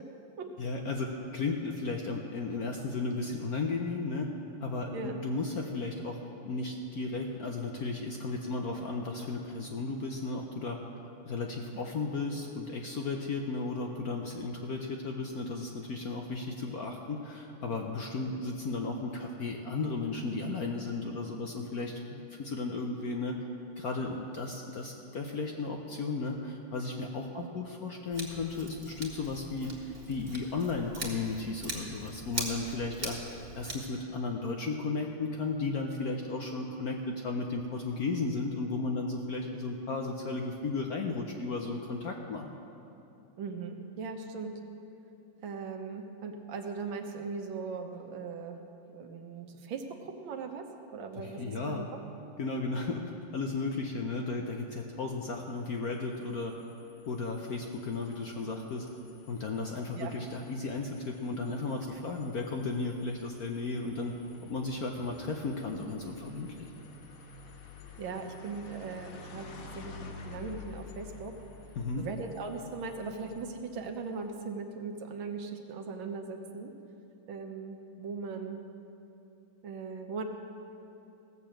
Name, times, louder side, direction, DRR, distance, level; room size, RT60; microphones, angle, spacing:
voice 1, 0.6-4.3 4.6-6.2 6.4-10.8 11.3-23.4 23.8-33.2 33.6-42.5 51.1-51.9 52.4-56.5 57.1-58.9 59.3-66.7 71.7-72.1, left 3 dB, 60° left, 2 dB, 1.0 m, -34 dB
Scissors, 28.1-33.8, right 2 dB, 30° right, 1.9 m, -41 dB
voice 2, 43.4-44.5 45.4-48.6 48.9-50.6 50.9-51.9 59.9-60.1 68.0-69.5 69.8-71.3 72.0-76.7 77.3-78.6 79.6-80.2, right 4 dB, 70° right, 5 dB, 1.6 m, -39 dB
sound 1, 55.6-74.1, left 4 dB, 90° left, 2.0 m, -51 dB
16.5 x 6.8 x 7.5 m, 2.9 s
omnidirectional pair, 2.3 m